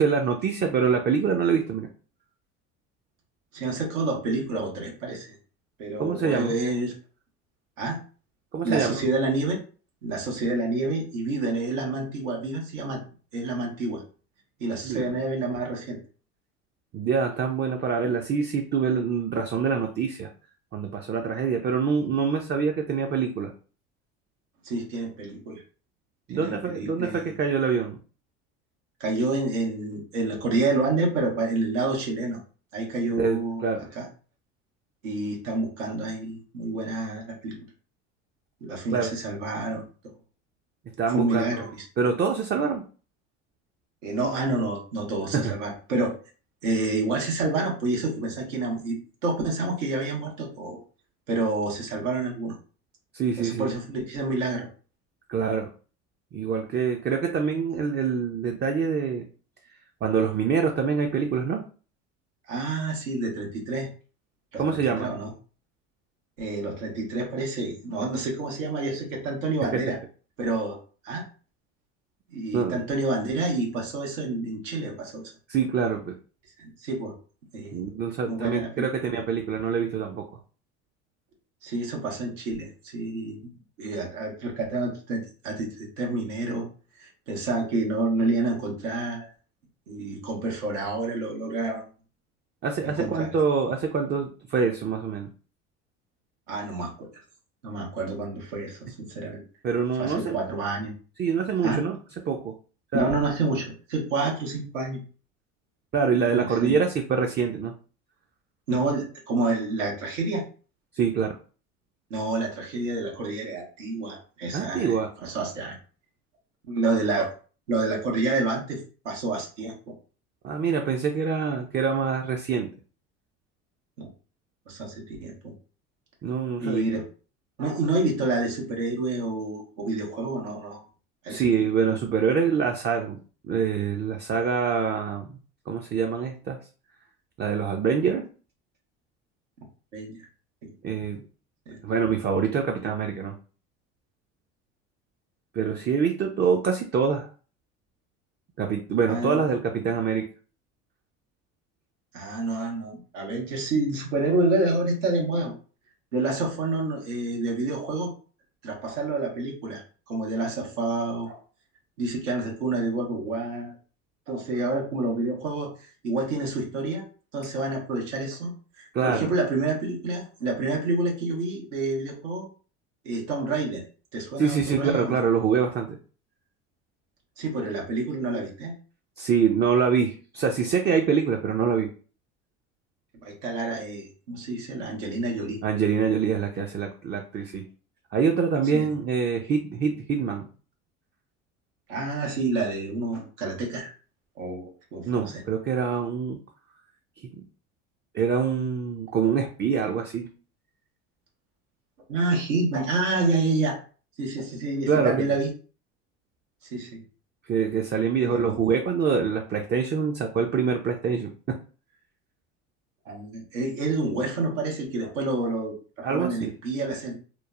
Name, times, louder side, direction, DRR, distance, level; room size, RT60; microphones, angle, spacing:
voice 1, 0.0-1.9 6.0-6.6 8.5-8.9 14.8-15.1 16.9-20.3 20.7-23.5 26.3-28.0 33.2-33.8 38.9-39.1 41.0-41.7 42.0-42.8 45.3-45.5 53.1-53.7 55.3-55.7 56.3-59.3 60.0-61.6 64.6-65.1 69.7-69.8 72.5-72.8 75.5-76.1 77.7-80.3 92.6-95.3 99.6-100.4 101.2-102.0 102.3-102.6 102.9-103.2 105.9-107.7 110.9-111.3 114.5-115.3 120.4-122.7 126.2-127.0 131.3-133.2 133.4-135.4 135.7-136.6 137.4-138.3 140.8-141.2 141.8-143.3 145.5-147.3 148.6-150.2 168.9-169.3 174.4-176.0 179.2-181.9 185.6-187.7 188.1-190.5 195.0-196.4 198.1-200.3 204.9-205.1 207.5-211.6 216.0-216.5, right 6 dB, 30° right, 3 dB, 0.4 m, -25 dB
voice 2, 3.5-5.3 5.8-6.9 7.8-8.0 8.6-9.6 10.0-13.0 13.3-14.0 14.6-16.0 24.6-25.6 26.3-27.3 29.0-32.4 32.7-33.6 33.9-34.1 35.0-37.6 38.6-39.8 41.1-41.8 44.0-46.1 46.6-50.8 51.3-52.5 53.4-54.7 62.5-63.9 64.5-65.3 66.4-70.0 70.4-70.8 71.0-71.2 72.3-75.2 76.6-77.1 77.5-77.8 78.3-78.8 81.6-83.5 83.8-86.7 87.0-89.3 89.9-91.8 93.0-93.3 96.5-97.1 97.6-99.4 100.0-101.0 101.6-101.8 102.9-105.0 106.3-106.8 108.7-110.4 112.1-115.0 115.2-115.8 116.7-117.3 117.7-118.8 119.0-119.9 124.0-124.1 124.7-125.5 126.6-127.0 127.6-130.8 131.2-131.7 139.9-140.2 140.6-140.7 141.7-141.8 149.1-149.4 152.1-155.5 156.1-158.1 158.6-159.8 160.1-161.4 162.0-163.7 164.3-165.7 166.0-167.0 167.3-168.5 168.8-172.5 173.0-173.8 174.1-175.3 177.4-178.7 183.2-185.6 188.7-188.9 191.9-193.9 194.4-195.2 202.1-203.8 204.2-205.5 206.7-207.0 208.2-208.6 213.0-217.1, right 2 dB, 85° right, -1 dB, 1.1 m, -28 dB
3.0 x 2.0 x 2.3 m, 0.38 s
hypercardioid pair, 75°, 36 cm